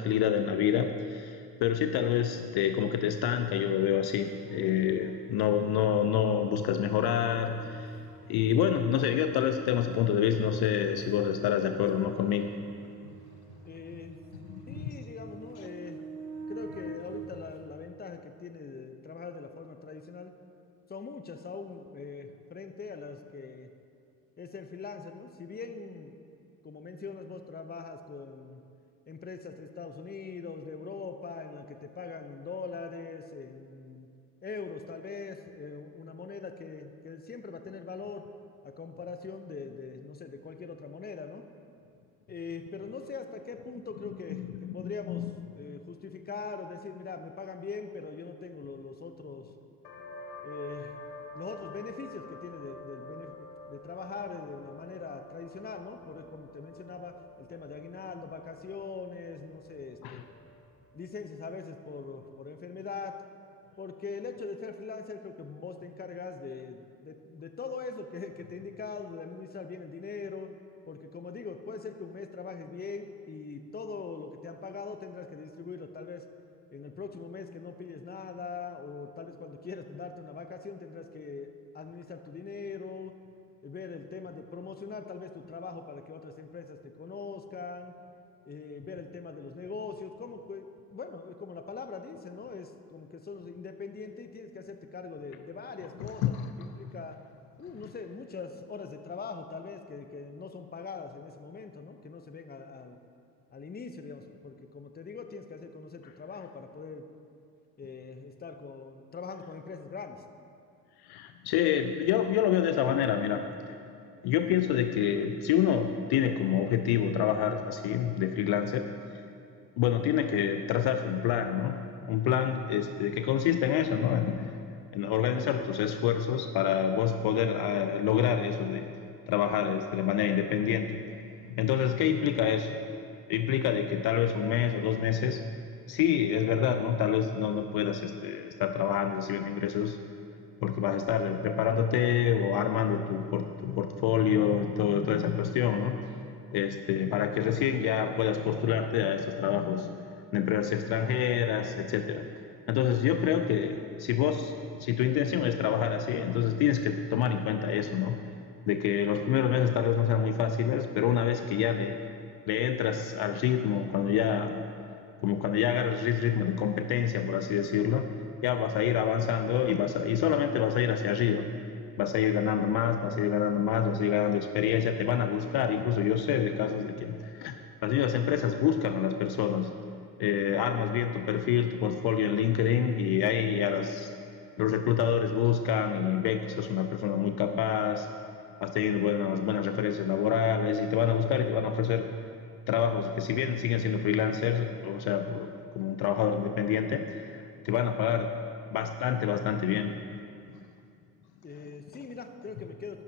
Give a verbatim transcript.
salida en la vida, pero sí tal vez te, como que te estanca, yo lo veo así, eh, no, no, no buscas mejorar, y bueno, no sé, yo tal vez tengo ese punto de vista, no sé si vos estarás de acuerdo o no conmigo. Eh, sí, digamos, ¿no? Eh, creo que ahorita la, la ventaja que tiene de trabajar de la forma tradicional son muchas aún eh, frente a las que es el freelancer, ¿no? Si bien, como mencionas, vos trabajas con empresas de Estados Unidos, de Europa, en las que te pagan dólares, en euros tal vez, eh, una moneda que, que siempre va a tener valor a comparación de, de, no sé, de cualquier otra moneda, ¿no? Eh, pero no sé hasta qué punto creo que, que podríamos eh, justificar o decir, mira, me pagan bien, pero yo no tengo los, los otros eh, los otros beneficios que tiene de, de, de trabajar de una manera tradicional, ¿no? Porque como te mencionaba, el tema de aguinaldo, vacaciones, no sé, este, licencias a veces por, por enfermedad, porque el hecho de ser freelancer creo que vos te encargas de, de, de todo eso que, que te he indicado, de administrar bien el dinero, porque como digo, puede ser que un mes trabajes bien y todo lo que te han pagado tendrás que distribuirlo tal vez en el próximo mes que no pides nada, o tal vez cuando quieras darte una vacación tendrás que administrar tu dinero, ver el tema de promocionar tal vez tu trabajo para que otras empresas te conozcan, eh, ver el tema de los negocios, como, bueno, como la palabra dice, ¿no? Es como que sos independiente y tienes que hacerte cargo de, de varias cosas, que implica, no sé, muchas horas de trabajo tal vez que, que no son pagadas en ese momento, ¿no? Que no se ven al, al, al inicio, digamos, porque como te digo, tienes que hacer conocer tu trabajo para poder eh, estar con, trabajando con empresas grandes. Sí, yo, yo lo veo de esa manera, mira, yo pienso de que si uno tiene como objetivo trabajar así, de freelancer, bueno, tiene que trazarse un plan, ¿no? Un plan este, que consiste en eso, ¿no? En, en organizar tus esfuerzos para vos poder uh, lograr eso de trabajar este, de manera independiente. Entonces, ¿qué implica eso? Implica de que tal vez un mes o dos meses, sí, es verdad, ¿no? Tal vez no, no puedas este, estar trabajando, recibiendo ingresos, porque vas a estar preparándote o armando tu, port, tu portfolio, todo, toda esa cuestión, ¿no? Este, para que recién ya puedas postularte a estos trabajos en empresas extranjeras, etcétera. Entonces yo creo que si vos, si tu intención es trabajar así, entonces tienes que tomar en cuenta eso, ¿no? De que los primeros meses tal vez no sean muy fáciles, pero una vez que ya le, le entras al ritmo, cuando ya, como cuando ya agarras el ritmo de competencia, por así decirlo, ya vas a ir avanzando y, vas a, y solamente vas a ir hacia arriba, vas a ir ganando más, vas a ir ganando más, vas a ir ganando experiencia, te van a buscar, incluso yo sé de casos de que las mismas empresas buscan a las personas, eh, armas bien tu perfil, tu portfolio en LinkedIn y ahí ya las, los reclutadores buscan y ven que sos una persona muy capaz, has tenido buenas, buenas referencias laborales y te van a buscar y te van a ofrecer trabajos que si bien siguen siendo freelancers, o sea, como un trabajador independiente, te van a pagar bastante, bastante bien. Eh, sí, mira, creo que me quedo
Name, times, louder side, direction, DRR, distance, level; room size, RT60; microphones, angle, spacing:
voice 1, 0.0-7.9 8.3-12.5 14.5-14.9 44.3-44.7 45.1-45.3 60.0-60.2 96.0-96.5 111.1-113.5 114.2-118.9 119.8-124.5 124.9-128.9 129.3-131.1 131.4-132.7 133.3-135.4 135.9-140.0 140.6-146.3 146.5-150.0 150.3-152.3 152.7-154.5 154.8-158.2 158.7-162.0 162.5-164.6 165.2-168.1 168.4-171.5 172.0-177.6 177.8-179.8 180.2-184.1 184.6-188.1 188.6-192.1 192.7-195.5 195.7-198.4 198.7-200.0, left 9 dB, 55° left, 8 dB, 0.6 m, -27 dB
sound 1, 4.2-17.6, right 3 dB, 90° right, 1.1 m, -46 dB
voice 2, 13.6-14.2 14.7-16.0 16.5-20.4 20.9-23.7 24.4-26.2 26.6-28.6 29.1-34.1 34.4-38.3 38.6-41.5 42.3-49.5 50.4-51.1 51.3-60.3 60.9-63.2 63.8-70.5 70.9-76.3 76.7-83.2 83.6-88.0 88.5-97.2 97.6-103.0 103.5-107.1 107.8-110.2 201.4-203.0, left 5 dB, 20° left, 8 dB, 0.8 m, -42 dB
sound 2, 49.8-61.1, left 2 dB, 85° left, 1.2 m, -48 dB
14.5 x 12.0 x 2.9 m, 2.4 s
hypercardioid pair, 50°, 47 cm